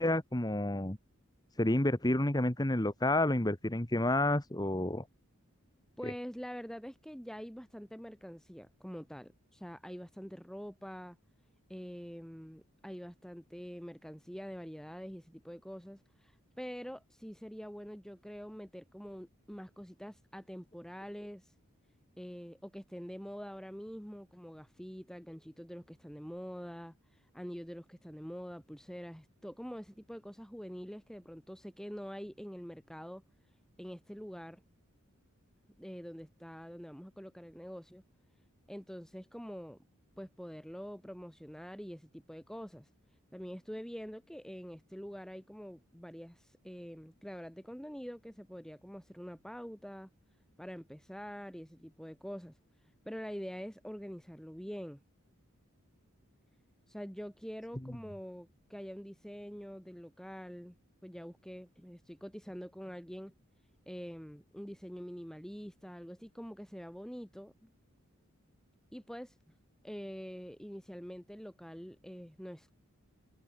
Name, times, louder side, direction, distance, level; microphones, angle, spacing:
voice 1, 0.0-1.0 1.6-5.0 6.0-6.1, left 1 dB, 20° left, 1.4 m, -30 dB
voice 2, 6.0-11.2 11.7-21.5 22.2-26.9 27.3-33.2 33.8-34.6 35.8-38.0 38.7-39.8 40.2-42.9 43.3-50.1 50.6-52.5 53.0-55.0 56.9-60.7 61.0-63.3 63.9-67.7 68.9-69.3 69.8-72.7, equal, 5° left, 7.8 m, -45 dB
head